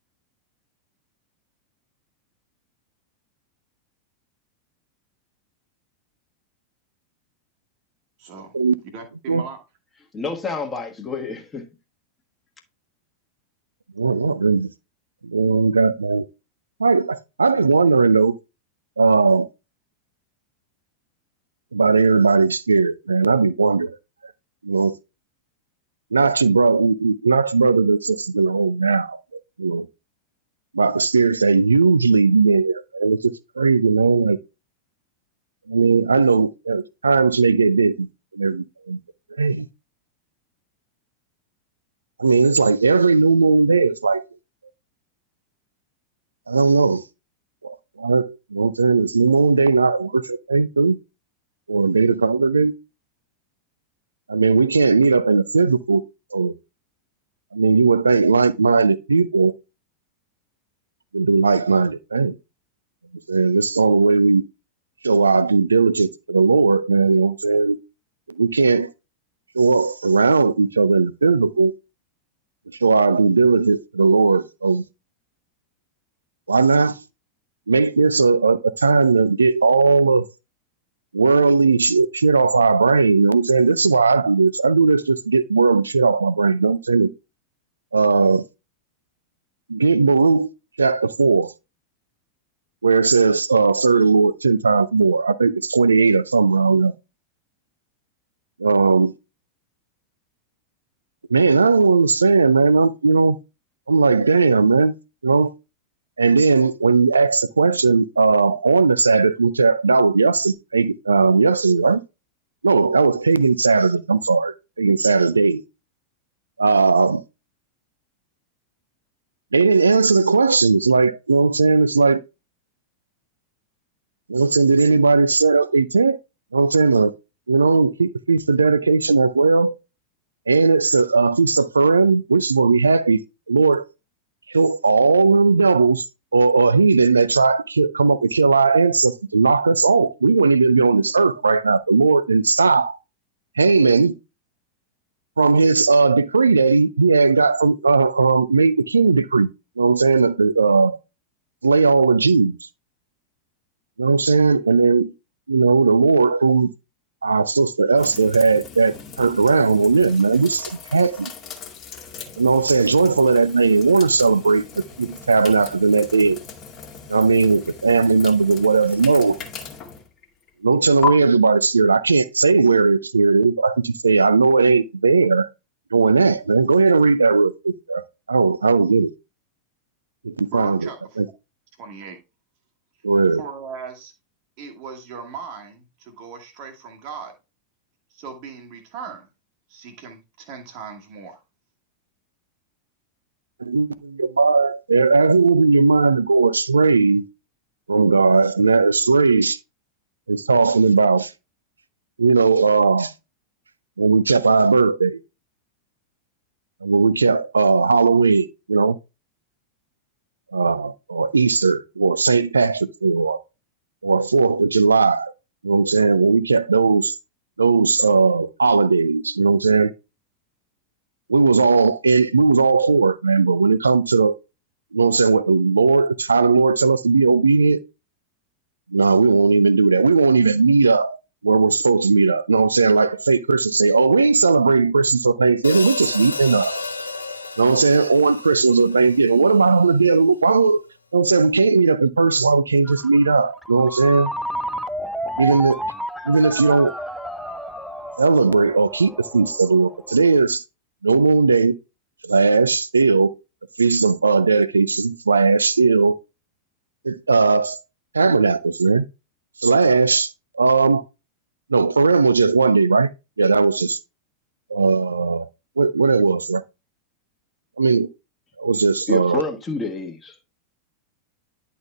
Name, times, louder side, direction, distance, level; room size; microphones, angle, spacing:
voice 1, 8.2-8.6 8.9-9.6 180.5-181.2 181.8-182.2 183.4-184.1 184.6-187.3 188.1-189.3 189.7-191.4, right 6 dB, 45° right, 1.4 m, -38 dB
voice 2, 10.1-11.7 269.1-270.4, left 3 dB, 15° left, 1.5 m, -29 dB
voice 3, 14.0-14.7 15.2-16.2 16.8-18.4 19.0-19.5 21.7-23.9 24.6-24.9 26.1-29.2 29.6-29.9 30.7-34.4 35.7-38.1 38.3-39.0 39.4-39.7 42.2-44.2 46.5-47.0 47.6-51.0 51.7-52.7 54.3-56.0 56.3-56.5 57.5-59.5 61.1-62.3 63.3-64.4 65.0-67.8 68.4-68.9 69.5-71.7 72.8-74.8 76.5-76.9 77.7-80.3 81.1-87.1 87.9-88.4 89.7-90.5 90.8-91.5 92.8-96.9 98.6-99.1 101.3-103.4 103.9-104.9 105.2-105.5 106.2-112.0 112.6-115.6 116.6-117.2 119.5-122.2 124.3-126.2 126.5-127.1 127.5-129.8 130.5-133.2 133.5-133.9 134.5-136.0 136.3-143.0 143.6-144.1 145.4-149.5 149.8-151.0 151.6-152.6 154.0-155.1 155.5-156.7 157.2-161.3 162.4-164.6 165.0-166.4 167.1-169.4 170.6-175.5 175.9-178.0 178.3-179.1 180.2-180.9 181.2-181.3 183.0-183.4 193.6-197.2 197.9-199.6 200.3-201.3 202.2-203.1 204.0-205.2 206.8-209.0 210.5-213.4 214.0-215.3 215.6-217.1 217.6-219.9 221.3-224.4 224.9-227.8 228.9-231.2 231.4-236.8 237.6-240.8 241.1-244.3 245.4-245.8 246.3-246.9 248.2-250.6 251.0-251.8 252.2-253.3 253.8-256.2 257.0-257.8 258.1-259.1 259.6-260.3 260.6-261.0 261.7-263.1 263.4-264.0 264.7-265.5 265.8-266.6 267.8-268.1 268.6-269.4, right 4 dB, 75° right, 0.4 m, -17 dB
sound 1, 158.0-171.1, left 6 dB, 35° left, 1.7 m, -36 dB
Hi-hat, 235.6-239.9, left 3 dB, 80° left, 0.5 m, -31 dB
Ringtone, 242.9-250.3, equal, ahead, 0.4 m, -31 dB
10.5 x 4.2 x 3.4 m
figure-of-eight pair, 90°, 0 cm